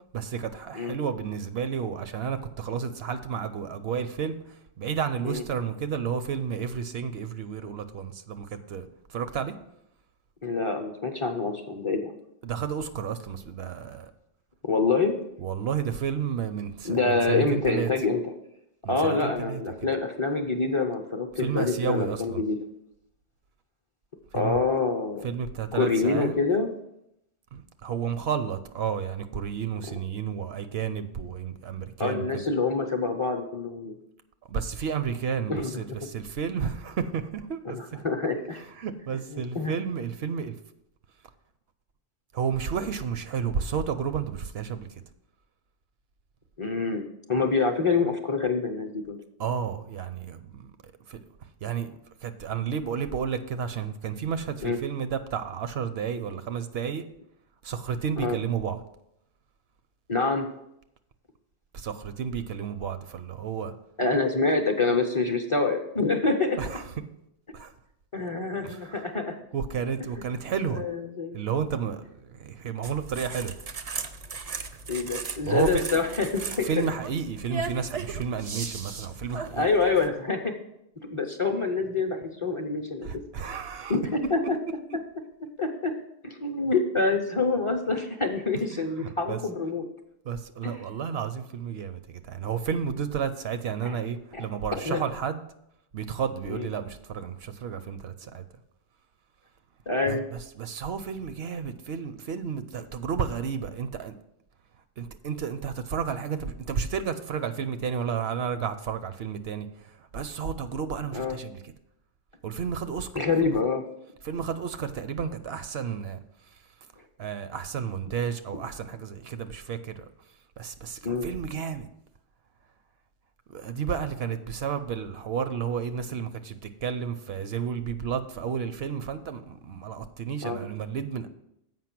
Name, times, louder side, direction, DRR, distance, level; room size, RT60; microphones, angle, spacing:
voice 1, 0.1-4.4 4.8-8.8 9.1-9.5 12.4-14.1 15.4-17.9 18.8-19.6 21.4-22.4 24.3-24.6 25.2-26.3 27.5-32.3 34.5-37.8 38.3-38.5 38.8-40.5 42.3-44.9 49.4-50.7 51.1-51.2 51.6-52.0 52.2-57.1 57.6-58.8 61.7-63.7 66.6-66.8 67.5-67.7 68.6-69.0 69.5-70.8 71.3-72.0 72.3-73.5 75.5-75.8 76.6-79.7 83.0-84.0 88.7-89.4 90.3-95.4 95.9-98.4 100.1-104.1 105.0-109.7 110.1-111.7 112.4-113.6 114.2-116.2 117.2-120.0 120.6-121.9 123.5-131.3, right 7 dB, 70° right, 11 dB, 0.8 m, -31 dB
voice 2, 10.4-12.1 14.6-15.1 16.8-18.3 18.9-22.6 24.3-25.3 25.7-26.7 29.9-30.0 32.0-33.9 35.5-35.8 37.7-38.6 39.3-39.7 46.6-49.2 54.6-54.8 58.2-58.4 60.1-60.5 64.0-66.6 68.1-69.4 70.7-71.4 74.9-76.8 79.5-80.5 81.0-83.1 83.9-84.6 85.6-85.9 86.2-89.9 90.6-90.8 93.8-94.0 94.3-94.5 94.9-95.0 96.5-96.7 99.9-100.2 111.1-111.4 113.1-113.8 121.0-121.3 130.4-130.6, left 4 dB, 35° left, 3 dB, 0.6 m, -26 dB
sound 1, 72.8-80.1, right 4 dB, 45° right, 0.5 m, -37 dB
7.7 x 5.3 x 5.9 m, 0.80 s
omnidirectional pair, 1.1 m